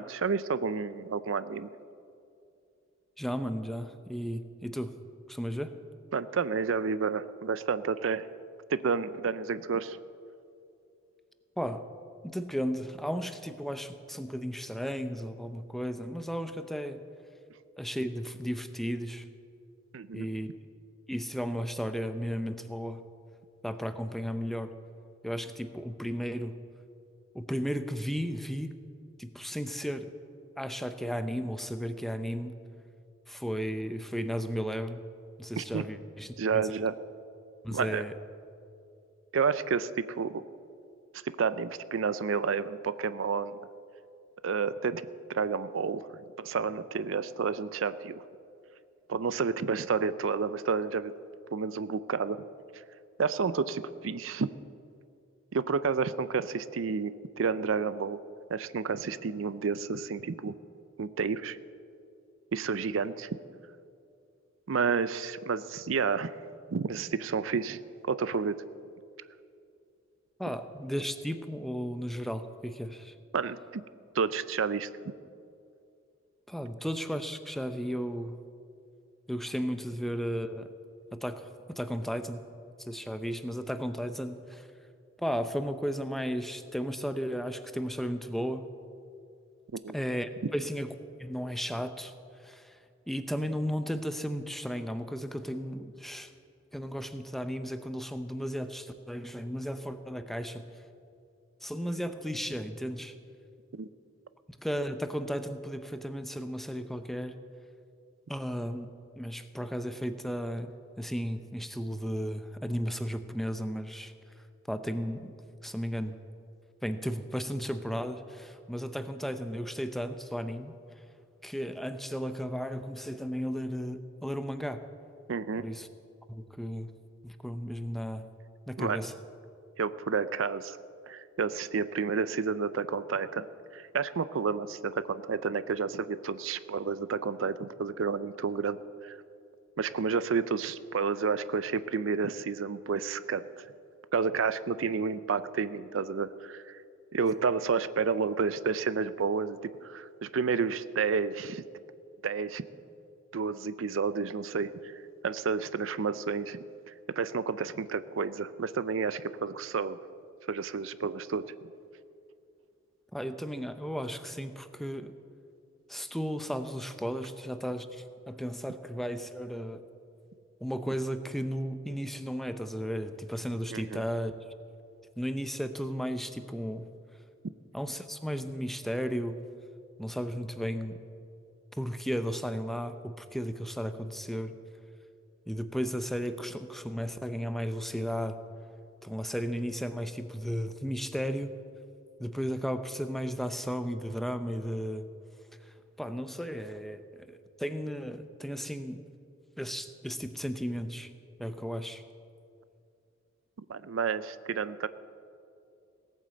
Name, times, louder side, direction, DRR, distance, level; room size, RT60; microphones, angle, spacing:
voice 1, 0.0-1.7 6.1-8.3 8.7-10.0 19.9-20.3 35.6-35.8 36.4-37.0 37.7-38.0 39.3-40.4 41.2-43.6 44.4-45.0 45.3-46.1 46.4-48.2 49.1-51.1 51.5-52.4 52.7-52.8 53.2-54.5 55.5-58.2 58.5-60.5 61.0-61.6 62.5-63.3 64.7-66.4 66.7-68.6 73.3-73.8 74.1-74.9 89.7-90.0 103.7-103.9 125.3-125.7 128.8-129.0 129.8-130.8 131.1-133.5 133.7-139.2 139.8-143.5 144.1-146.8 147.1-151.6 152.2-152.6 153.3-156.7 157.1-160.0 160.5-161.5 173.7-174.0 203.7-204.9, right 5 dB, 85° right, 15 dB, 0.5 m, -30 dB
voice 2, 3.2-4.9 5.3-5.8 11.6-11.8 12.2-17.0 17.8-19.3 20.1-20.5 21.1-23.0 23.6-24.7 25.2-26.6 27.3-28.8 29.2-30.1 30.6-32.5 33.3-35.0 35.4-36.7 37.6-38.1 70.4-73.1 76.5-78.4 79.3-80.7 81.1-81.4 81.7-82.4 82.8-84.7 85.2-88.6 89.9-90.9 91.2-92.1 92.4-92.8 93.1-96.3 96.7-100.6 101.6-103.1 104.6-107.4 108.3-108.9 109.2-110.7 111.0-114.1 114.7-115.3 115.6-116.2 116.8-120.8 121.4-124.8 125.6-125.9 126.3-126.9 127.2-128.2 128.7-129.1 163.1-165.1 165.9-169.8 170.6-174.3 175.2-176.9 177.7-179.4 180.0-181.0 181.8-184.5 185.5-188.4 189.0-191.6 192.2-195.1 196.0-197.0 197.6-199.0 199.6-201.1 201.4-202.0, equal, ahead, 9 dB, 0.6 m, -34 dB
17.5 x 9.1 x 7.6 m, 2.5 s
head